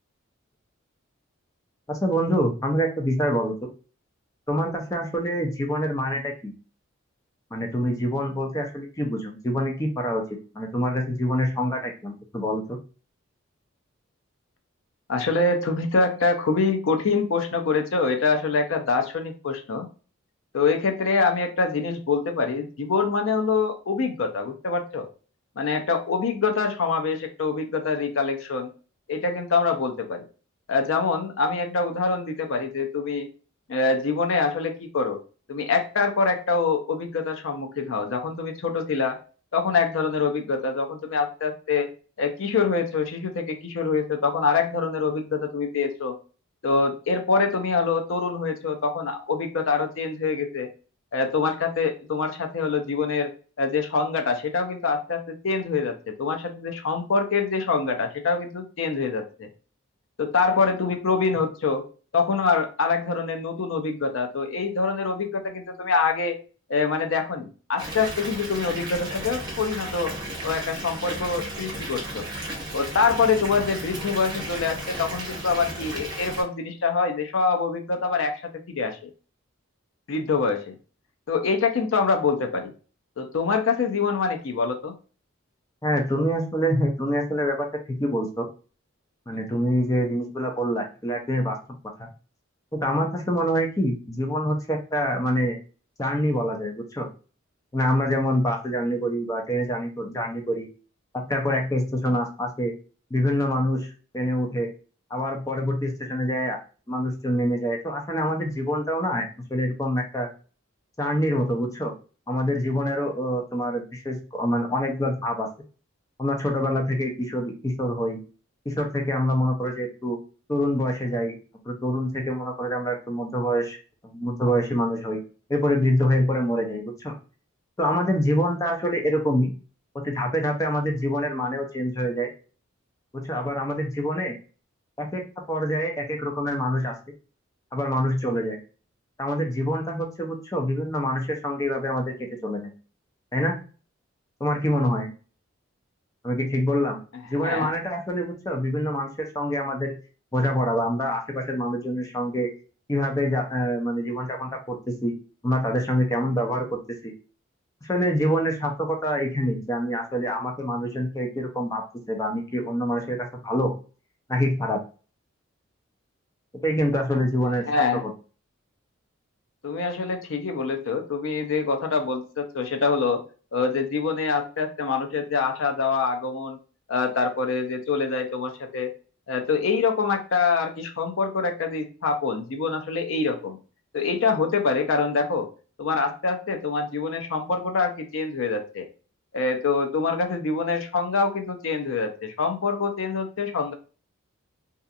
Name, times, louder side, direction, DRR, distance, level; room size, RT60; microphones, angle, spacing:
voice 1, 1.9-3.5 4.5-6.5 7.5-10.2 10.5-12.8 85.8-88.5 89.3-91.6 92.0-92.1 92.7-95.6 96.0-97.1 97.7-100.7 101.1-102.7 103.1-104.7 105.1-106.6 106.9-110.3 111.0-111.9 112.3-115.5 116.2-118.2 118.7-120.2 120.5-121.4 121.7-123.8 124.1-125.2 125.5-127.1 127.8-129.5 129.9-132.3 133.1-134.4 135.0-137.0 137.7-138.6 139.2-142.7 143.3-143.6 144.4-145.1 146.2-147.0 147.3-149.9 150.3-152.5 152.9-155.1 155.4-157.1 157.8-163.7 164.3-164.8 166.6-167.6 167.9-168.1, equal, 15° left, 2 dB, 0.5 m, -26 dB
voice 2, 15.1-19.9 20.5-25.1 25.6-28.7 29.1-30.2 30.7-33.3 33.7-35.2 35.5-39.2 39.5-41.9 42.2-46.2 46.6-50.7 51.1-53.3 53.6-59.5 60.2-61.8 62.1-66.4 66.7-70.1 70.4-72.3 72.7-78.4 78.7-79.1 80.1-80.7 81.3-82.7 83.2-84.9 147.4-147.7 167.7-168.0 169.6-173.2 173.5-176.6 176.9-178.9 179.3-183.6 183.9-185.5 185.8-188.9 189.3-193.7, left 4 dB, 70° left, 5 dB, 0.5 m, -25 dB
Water tap faucet / Bathtub (filling or washing) / Fill (with liquid), 67.8-76.4, right 1 dB, 20° right, 0.7 m, -34 dB
2.8 x 2.4 x 2.4 m, 0.36 s
head